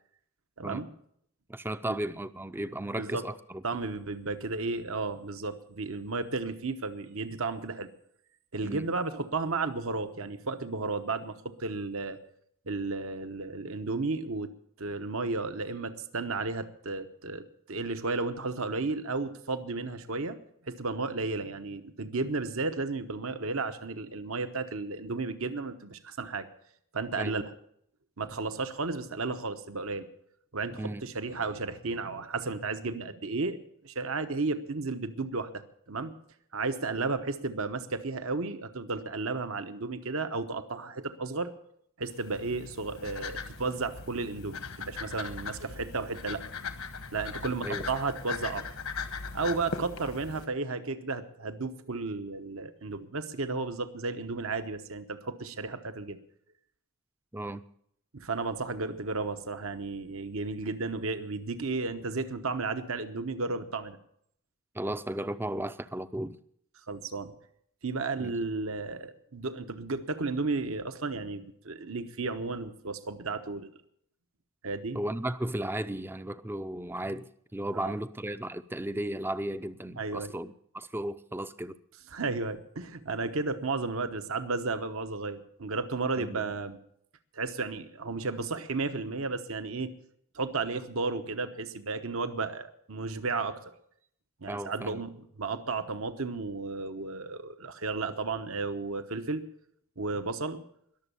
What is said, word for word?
تمام. اه، عشان الطعم بيبقى بيبقى مركز بالظبط، اكتر وكده. الطعم بيبقى كده ايه، اه بالظبط، بي- الميه بتغلي فيه فبيدي طعم كده حلو. الجبنه مم. بقى بتحطها مع البهارات، يعني في وقت البهارات بعد ما تحط ال ال ال الاندومي والميه، لا اما تستنى عليها ت- ت- تقل شويه لو انت حاططها قليل، او تفضي منها شويه بحيث تبقى الميه قليله. يعني بالجبنه بالذات لازم يبقى الميه قليله، عشان ال- الميه بتاعت الاندومي بالجبنه ما بتبقاش احسن حاجه. فانت ايوه. قللها، ما تخلصهاش خالص بس قللها خالص تبقى قليله. وبعدين تحط مم. شريحه او شريحتين او حسب انت عايز جبنه قد ايه. مش عادي، هي بتنزل بتدوب لوحدها تمام. عايز تقلبها بحيث تبقى ماسكه فيها قوي، هتفضل تقلبها مع الاندومي كده، او تقطعها حتت اصغر بحيث تبقى ايه صغ... آه، تتوزع في كل الاندومي، ما تبقاش مثلا ماسكه في حته وحته، لا. لا، انت كل ما ايوه. تقطعها تتوزع اكتر، او بقى تكتر منها، فايه كده كده هت- هتدوب في كل الاندومي. بس كده هو بالظبط زي الاندومي العادي، بس يعني انت بتحط الشريحه بتاعت الجبنه. اه. فانا بنصحك جر- تجربها الصراحه، يعني جميل جدا وبيديك ايه، انت زهقت من الطعم العادي بتاع الاندومي، جرب الطعم ده. خلاص هجربها وابعت لك على طول. خلصان. في بقى ماشي. ال... دو... انت بتج- بتاكل اندومي اصلا يعني، بت... ليك فيه عموما في الوصفات بتاعته والحاجات دي؟ هو انا باكله في العادي، يعني باكله عادي، اللي هو اه، بعمله الطريقه الع- التقليديه العاديه جدا، ايوه ايوه. بسلقه بسلقه خلاص كده. ايوه ايوه. انا كده في معظم الوقت، بس ساعات بزهق بقى بعوز اغير. جربته مره يبقى تحسه يعني هو مش هيبقى صحي مية في المية، بس يعني ايه، تحط عليه خضار وكده بحيث يبقى كأنه وجبه مشبعه اكتر. يعني اه، ساعات فاهم. بقوم بقطع طماطم و- والخيار لا طبعا، آه، وفلفل وبصل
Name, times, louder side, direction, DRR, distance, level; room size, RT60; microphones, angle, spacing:
voice 1, 1.5-3.6 8.6-8.8 27.2-27.4 30.8-31.0 47.6-47.9 57.3-57.6 64.7-66.4 68.2-68.3 74.9-81.8 86.2-86.5 94.5-95.0, right 1 dB, 10° right, 12 dB, 0.5 m, -35 dB
voice 2, 3.6-7.9 8.5-12.2 12.7-14.5 14.8-20.4 20.6-26.5 26.9-27.5 28.2-30.1 30.5-33.6 33.8-35.6 35.9-36.1 36.5-41.5 42.0-46.4 47.1-48.7 49.3-56.2 58.1-64.0 66.9-67.3 67.8-73.7 74.6-75.0 77.7-77.9 80.0-80.3 82.1-86.8 87.3-89.9 90.3-93.6 94.4-95.1 95.4-99.4 100.0-100.6, right 3 dB, 65° right, 9 dB, 1.0 m, -33 dB
sound 1, 42.0-50.4, left 5 dB, 70° left, 1.2 m, -39 dB
21.5 x 7.2 x 6.9 m, 0.67 s
head